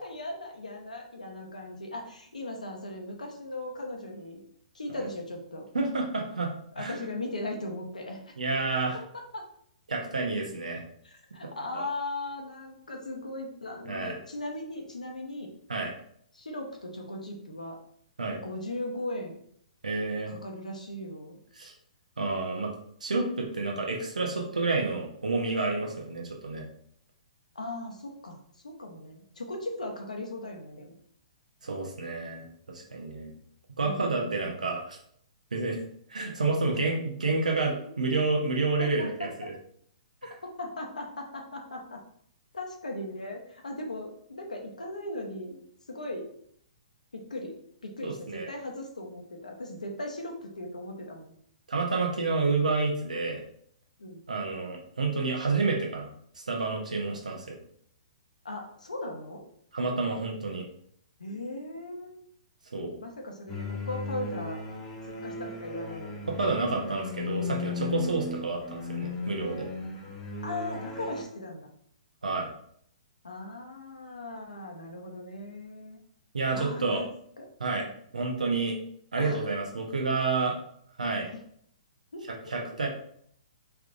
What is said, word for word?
嫌な嫌な嫌な感じ。あ、今さ、それ昔の彼女に聞いたでしょ、ちょっと。私が見てないと思って。いやー、ひゃく対にですね。あー、なんかすごいだ。え、はい。ちなみに、ちなみに、はい。シロップとチョコチップははい。ごじゅうごえんかえかるらしいよ。ー、あー、まあ、シロップってなんかエクストラショットぐらいの重みがありますよね、ちょっとね。ああ、そうか。そうかもね。チョコチップはかかりそうだよね、でも。そうっすね。確かにね。ココアパウダーってなんか、別に、そもそも原、原価が無料、無料レベルな気がする。確かにね。あ、でも、なんか行かないのに、すごいびっくり。びっくそうりした。絶対ですね。外すと思ってた。私絶対シロップって言うと思ってたもん。たまたま昨日、ウーバーイーツで、うん。あの、本当に初めてかな。スタバの注文したんですよ。あ、そうなの？たまたま本当に。ええ、そう。まさかそれでココアパウダー追加したとか言わないよね。パパがなかったんですけど、さっきのチョコソースとかはあったんですよね。無料で。ああ、だから知ってたんだ。はああ、なるほどね。い。いや、ちょっああ、そと、っか。はい。本当に、ありがとうございます。僕が、はい。ひゃく、対、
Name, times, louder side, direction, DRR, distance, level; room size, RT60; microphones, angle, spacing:
voice 1, 0.0-4.5 4.7-5.7 6.8-8.3 9.1-9.5 11.0-15.5 16.3-17.8 18.4-19.4 20.3-21.4 27.5-28.4 28.6-30.9 33.8-34.4 36.7-36.8 38.8-39.3 40.4-42.0 42.5-45.6 45.9-46.3 47.1-47.5 47.8-51.3 54.0-54.2 58.4-59.4 61.2-62.2 63.0-64.6 65.1-66.3 70.4-71.7 73.2-76.0 76.5-77.1 77.4-77.5 79.2-79.5 81.3-81.4 82.1-82.2, left 1 dB, 85° left, 2 dB, 0.9 m, -38 dB
voice 2, 5.7-6.5 6.8-7.0 8.4-9.0 9.9-10.8 11.7-11.8 13.8-14.1 15.7-15.9 18.2-18.4 19.8-20.3 21.6-21.7 22.2-22.7 23.0-26.6 31.6-33.3 33.8-35.0 35.5-35.8 36.1-39.3 48.0-48.5 51.7-53.4 54.3-56.1 56.4-57.6 59.7-60.7 62.7-62.9 66.4-69.7 72.2-72.5 76.3-77.0 77.6-77.8 78.1-78.7 79.1-80.6 81.0-81.3 82.5-82.9, right 3 dB, 85° right, 1 dB, 0.9 m, -29 dB
sound 1, 63.5-71.2, left 3 dB, 25° left, 0.8 m, -36 dB
3.5 x 3.2 x 2.5 m, 0.67 s
hypercardioid pair, 130°, 4 cm